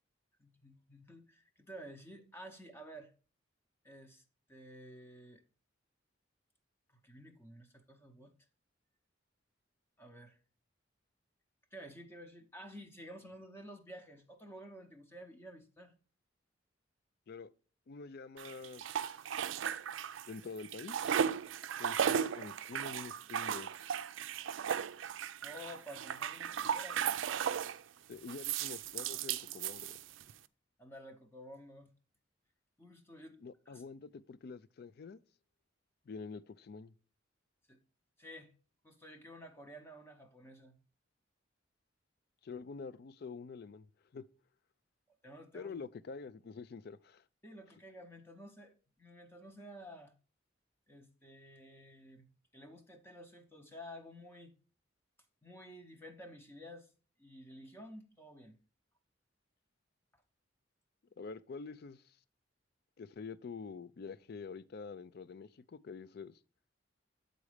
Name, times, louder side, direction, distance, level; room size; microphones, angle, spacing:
voice 1, 0.4-3.1 3.8-4.2 4.5-5.4 6.9-8.3 10.0-10.4 11.7-15.9 25.4-27.0 30.8-31.9 32.8-33.4 33.7-33.8 37.7-37.8 38.2-38.5 38.8-40.8 45.2-45.8 47.4-50.1 50.9-52.3 52.5-54.5 55.4-56.9 57.2-58.6, equal, 10° left, 0.7 m, -52 dB
voice 2, 17.9-19.2 20.3-21.2 21.8-23.7 28.1-30.0 33.4-35.2 36.1-36.9 42.4-43.9 44.1-44.2 45.5-47.2 61.2-62.0 63.0-66.3, left 4 dB, 55° left, 0.4 m, -46 dB
sound 1, 18.4-20.3 20.6-27.8 28.3-30.3, right 8 dB, 80° right, 0.4 m, -36 dB
8.4 x 4.0 x 4.9 m
head